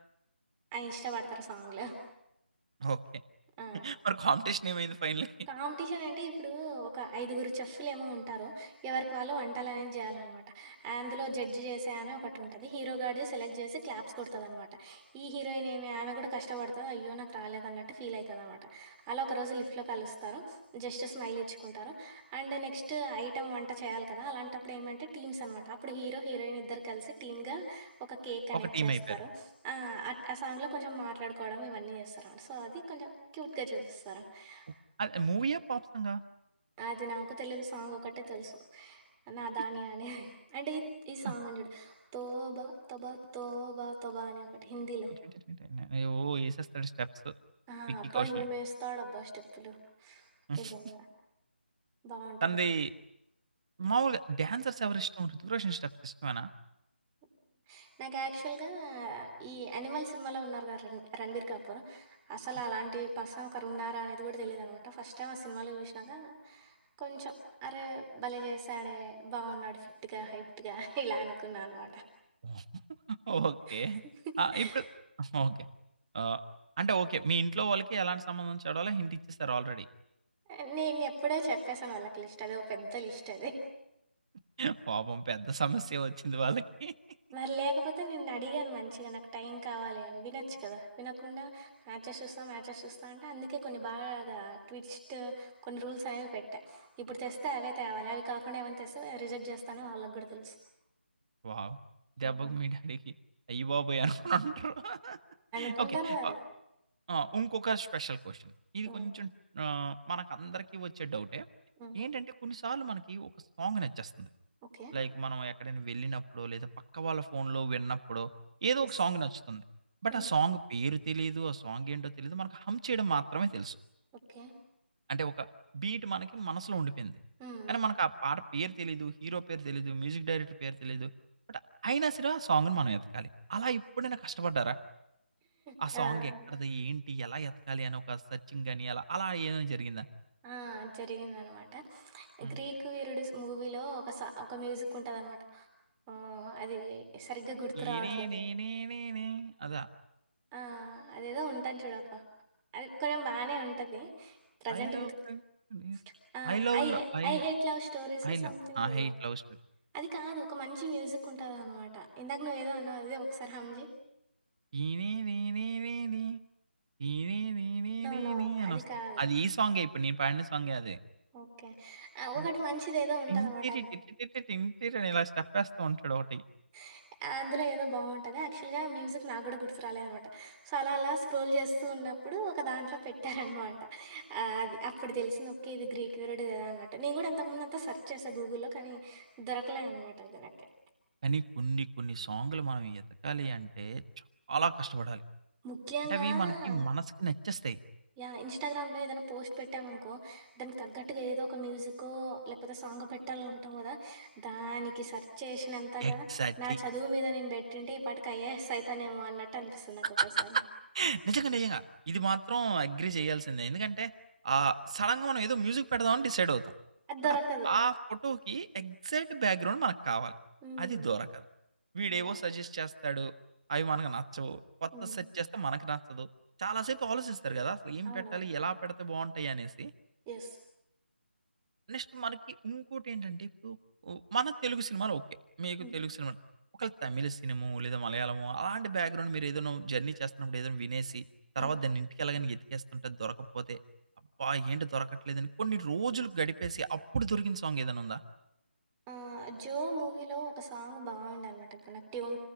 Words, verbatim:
ఆ! ఇష్టపడతారు సాంగ్‌లు. ఓకే. ఆ! మరి కాంపిటీషన్ ఏమైంది ఫైనల్‌కి? కాంపిటీషన్ అంటే ఇప్పుడు ఒక ఐదుగురు చెఫ్‌లేమో ఉంటారు. ఎవరికి వాళ్ళు వంటలనేవి జేయాలనమాట. అందులో జడ్జ్ చేసే ఆమె ఒకటుంటది. హీరో గాడిది సెలెక్ట్ జేసి క్లాప్స్ కొడతదనమాట. ఈ హీరోయిన్ ఏమి ఆమె కూడా కష్టపడతది. అయ్యో! నాకు రాలేదన్నట్టు ఫీల్ అయితదనమాట. అలా ఒకరోజు లిఫ్ట్‌లో కలుస్తారు. Just smile ఇచ్చుకుంటారు. And next item వంట చేయాలి కదా! అలాంటప్పుడు ఏమంటే టీమ్స్ అనమాట. అప్పుడు హీరో, హీరోయిన్ ఇద్దరు కలిసి టీమ్‌గా ఒక కేక్ ఒక అనేది టీమ్ అయిపోయారు. చేస్తారు. ఆ! అట్ ఆ సాంగ్‌లో కొంచెం మాట్లాడుకోవడం ఇవన్నీ చేస్తారనమాట. సో, అది కొంచెం క్యూట్‌గా చూపిస్తారు. అది మూవీయా? పాప్ సాంగా? అది నాకు తెలీదు. సాంగ్ ఒకటే తెలుసు. 'నాదాని' అని. అంటే ఈ ఈ సాంగ్ ఉంది చూడు. 'తోబా తోబా తోబా తోబా' అని ఒకటి హిందీలో. ఓహ్! ఏసేస్తాడు స్టెప్స్ ఆ! 'విక్కీ అబ్బా! కౌశల్'. ఏమేస్తాడబ్బా స్టెప్పులు. నిజంగా. బావుంటది. తనది మామూలుగా డాన్సర్స్ ఎవరిష్టం? 'రుతిక్ రోషన్' స్టెప్స్ ఇష్టమేనా? నాకు యాక్చువల్‌గా ఈ 'యానిమల్' సినిమాలో ఉన్నారు కదా! రన్ 'రణబీర్ కపూర్' అసలు అలాంటి పర్సన్ ఒకరున్నారా అనేది కూడా తెలీదనమాట. ఫస్ట్ టైమ్ ఆ సినిమాలో చూసినాక కొంచెం అరే! భలే చేశాడే, బాగున్నాడు ఫిట్‌గా, హైట్‌గా ఇలా అనుకున్నా అనమాట. ఓకే. ఆ! ఇప్పుడు ఓకే. ఆహ్, అంటే ఓకే. మీ ఇంట్లో వాళ్ళకి ఎలాంటి సంబంధం చూడాలో హింట్ ఇచ్చేసారు ఆల్రెడీ. నేను ఎప్పుడో చెప్పేసాను వాళ్ళకి లిస్ట్. అదో పెద్ద లిస్ట్ అది. పాపం పెద్ద సమస్యే వచ్చింది వాళ్ళకి. మరి లేకపోతే నిన్నడిగాను మంచిగా నాకు టైం కావాలి అని. వినొచ్చు కదా! వినకుండా మ్యాచెస్ చూస్తా, మ్యాచెస్ చూస్తా అంటే అందుకే కొన్ని బాగా ట్విస్ట్ కొన్ని రూల్స్ అనేవి పెట్టా. ఇప్పుడు తెస్తే అవే తేవాలి. అవి కాకుండా ఏమైనా తెస్తే రిజెక్ట్ చేస్తానని వాళ్ళకి గూడా తెలుసు. వావ్! దెబ్బకి మీ డ్యాడీకి అయ్య బాబోయ్! అనుకునుంటారు. ఓకే. అనుకుంటారు ఆహ్, వాళ్ళు. ఆ! ఇంకొక స్పెషల్ క్వెషన్. ఇది హ్మ్. కొంచెం ఆహ్, మనకందరికి వచ్చే డౌటే. హ్మ్. ఏంటంటే కొన్ని సార్లు మనకి ఒక సాంగ్ నచ్చేస్తుంది. ఓకే. లైక్ మనం ఎక్కడైనా వెళ్ళినప్పుడో, లేదా పక్క వాళ్ళ ఫోన్‌లో విన్నప్పుడో, ఏదో ఒక యెస్. సాంగ్ నచ్చుతుంది. బట్ ఆ హ్మ్. సాంగ్ పేరు తెలీదు. ఆ సాంగ్ ఏంటో తెలీదు. మనకు హమ్ చేయడం మాత్రమే తెలుసు. ఓకే. అంటే ఒక బీట్ మనకి మనసులో ఉండిపోయింది. హ్మ్. కానీ హ్మ్. మనకు ఆ పాట పేరు తెలీదు. హీరో పేరు తెలీదు. మ్యూజిక్ డైరెక్టర్ పేరు తెలీదు. బట్ అయినా సరే ఆ సాంగ్‌ని మనం ఎతకాలి. అలా ఎప్పుడైనా కష్టపడ్డారా? ఆ ఆ! సాంగ్ ఎక్కడిది? ఏంటి? ఎలా ఎతకాలి? అని ఒక సెర్చింగ్ గాని అలా, అలా ఏమైనా జరిగిందా? ఆ! జరిగిందనమాట. హ్మ్. 'గ్రీక్ వీరుడు' మూవీలో ఒక సా ఒక మ్యూజిక్ ఉంటదనమాట. ఆహ్, అది సరిగ్గా గుర్తు రావట్లేదు. ఈడీడీడీడీడీ అదా? ఆ! అదేదో ఉంటది చూడబ్బా! అది కొంచెం బానే ఉంటది. ఐ ప్రెజెంట్ లవ్ గుర్తు ఆ! ఐ లవ్ 'ఐ ల hey I 'I hate love I stories' love ఆ! సంథింగ్ ఏదో. Hate love story. అది కాదు. ఒక మంచి మ్యూజిక్ ఉంటదనమాట. ఇందాక నువ్వేదో అన్నావు అదే ఒకసారి హమ్ జెయి. ఈనీనీనీనీనీ, నో. నో. ఈనీనీనీనీనీ అది అనొస్తది. కాదు. అది ఈ సాంగే ఇప్పుడు నేను పాడిన సాంగే అది. ఓకే. ఆ! ఒకటి మంచిదేదో ఉంటదనమాట. టింటిరి టిటిటిటి టింటిరి అని ఇలా స్టెప్పేస్తూ ఉంటాడు ఒకటి. అందులో ఏదో బావుంటది. యాక్చువల్‌గా మ్యూజిక్ నాకు గూడా గుర్తు రాలేదనమాట. సో, అలా అలా స్క్రోల్ చేస్తూ ఉన్నప్పుడు ఒక దాంట్లో పెట్టారనమాట. ఆహ్, అది అప్పుడు తెలిసింది. ఓకే. ఇది గ్రీక్ వర్డ్ గదా అన్నట్టు. నేను గూడా అంతకుముందంతా సెర్చ్ చేశా గూగుల్‌లో. కానీ దొరకలే అనమాట అది నాకి. కానీ కొన్ని కొన్ని సాంగ్‌లు మనం ఎతకాలి అంటే చాలా కష్టపడాలి. అంటే ముఖ్యంగా అవి మనకి మనసుకి నచ్చేస్తాయి. యాహ్! ఇన్‌స్టాగ్రామ్‌లో ఏదైనా పోస్ట్ పెట్టామనుకో, దానికి తగ్గట్టుగా ఏదో ఒక మ్యూజిక్కో, లేకపోతే సాంగో పెట్టాలనుకుంటాం గదా! దానికి సెర్చ్ చేసినంతగా నా ఎగ్జాక్ట్‌లీ. చదువు మీద నేను బెట్టింటే ఈ పాటికి ఐఏఎస్ అయితానేమో అన్నట్టు అనిపిస్తుంది నాకు ఒక్కోసారి. నిజంగా, నిజంగా. ఇది మాత్రం అగ్రీ చేయాల్సిందే. ఎందుకంటే ఆహ్, సడెన్‌గా మనం ఏదో మ్యూజిక్ పెడదామని డిసైడ్ అవుతాం. అది బట్ దొరకదు. ఆ ఫోటోకి ఎగ్జాక్ట్ బ్యాక్‌గ్రౌండ్ మనకు కావాలి. అది హ్మ్. దొరకదు. వీడేవో యాహ్! సజెస్ట్ చేస్తాడు. అవి మనకు నచ్చవు. కొత్తది హ్మ్. సెర్చ్ చేస్తే మనకు నచ్చదు. చాలా సేపు ఆలోచిస్తారు గదా! అసలు ఏం పెట్టాలి? అవునవును. ఎలా పెడితే బావుంటాయి అనేసి. యెస్. నెక్స్ట్ మనకి ఇంకోటేంటంటే ఇప్పుడు ఉ మన తెలుగు సినిమాలు ఓకే. మీకు హ్మ్. తెలుగు సినిమాలు. ఒకవేళ తమిళ్ సినిమో లేదా మలయాళమో అలాంటి బ్యాక్‌గ్రౌండ్ మీరేదైనా జర్నీ చేస్తున్నప్పుడు ఏదైనా వినేసి, హ్మ్. తర్వాత దాన్ని ఇంటికెళ్ళగానే ఎతికేస్తుంటే దొరకకపోతే, అబ్బా! ఏంటి దొరకట్లేదని కొన్ని రోజులు గడిపేసి అప్పుడు దొరికిన సాంగ్ ఏదైనా ఉందా? ఆహ్, 'జో' మూవీలో ఒక సాంగ్ బావుండనమాట. ఇప్పుడు నాకు ట్యూన్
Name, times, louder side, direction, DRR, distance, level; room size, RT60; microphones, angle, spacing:
voice 1, 0.7-2.0 3.6-3.9 5.5-29.3 29.6-34.7 36.8-45.1 47.7-49.8 50.0-50.2 50.6-51.0 52.0-52.4 57.7-67.3 67.6-72.0 73.7-74.1 74.5-74.7 80.5-83.6 87.3-100.5 102.2-102.6 105.5-106.4 108.9-109.1 111.8-112.0 114.6-115.0 118.8-118.9 120.1-120.3 124.3-124.5 127.4-127.8 135.7-136.5 140.4-145.7 146.1-148.5 150.5-152.2 152.7-155.1 156.3-159.1 159.9-163.9 168.0-169.2 171.3-173.9 176.7-190.5 195.6-196.9 198.2-206.3 206.6-210.0 210.4-210.6 217.1-217.7 220.6-221.2 222.1-222.4 224.9-225.2 228.1-228.5 230.3-230.6 235.8-236.0 241.6-241.8 249.1-252.4, right 3 dB, 10° right, 3 dB, 3.6 m, -38 dB
voice 2, 3.8-5.3 28.5-29.2 35.0-36.2 41.2-41.3 45.5-47.3 48.0-48.3 50.5-50.7 52.4-52.9 53.8-56.5 72.4-72.6 73.1-74.0 74.4-74.8 75.2-75.7 76.1-76.4 76.8-79.8 84.6-86.9 101.4-101.8 102.2-103.1 103.5-105.2 105.6-106.3 107.1-111.4 111.9-113.3 113.6-114.3 114.9-116.7 116.9-118.3 118.6-119.6 120.0-123.8 125.1-125.5 125.7-127.2 127.7-131.1 131.5-134.8 135.8-140.1 142.4-142.6 147.8-149.9 154.7-155.4 155.7-156.0 156.4-157.4 158.2-158.5 158.7-159.4 164.7-166.4 167.0-168.8 169.2-171.0 172.4-172.5 173.3-176.4 191.2-194.0 194.5-195.2 196.1-197.8 206.0-206.8 210.0-210.6 210.9-214.1 214.4-216.7 217.6-220.3 220.8-221.4 221.9-223.3 223.7-226.3 226.6-229.9 231.9-232.4 232.6-233.8 234.0-235.2 235.6-236.4 236.8-241.2 241.5-243.8 244.4-248.2, right 5 dB, 30° right, 10 dB, 1.4 m, -33 dB
29.0 x 20.5 x 9.9 m, 0.83 s
figure-of-eight pair, 175°, 6 cm